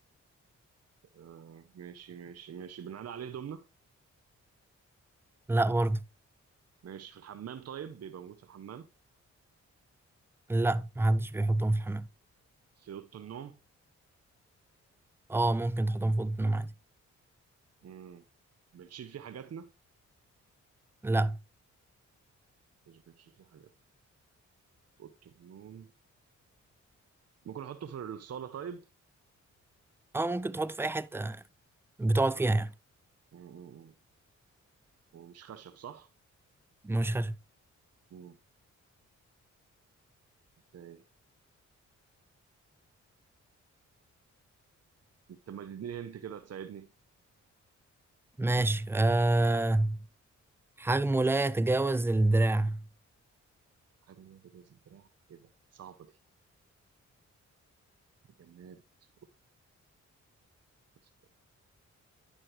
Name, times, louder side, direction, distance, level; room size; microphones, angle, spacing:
voice 1, 1.1-3.6 6.8-8.9 12.8-13.6 17.8-18.2 18.7-19.7 22.9-23.7 25.0-25.9 27.4-28.9 32.3-32.4 33.3-33.9 35.1-36.1 38.1-38.4 40.7-41.0 45.3-46.9 54.1-56.2 58.4-58.8, right 8 dB, 55° right, 0.7 m, -44 dB
voice 2, 5.5-6.0 10.5-12.1 15.3-16.7 21.0-21.4 30.1-31.4 32.0-32.7 36.8-37.4 48.4-50.0 50.8-52.8, right 2 dB, 10° right, 0.4 m, -27 dB
9.8 x 6.2 x 3.0 m
cardioid pair, 60°, 30 cm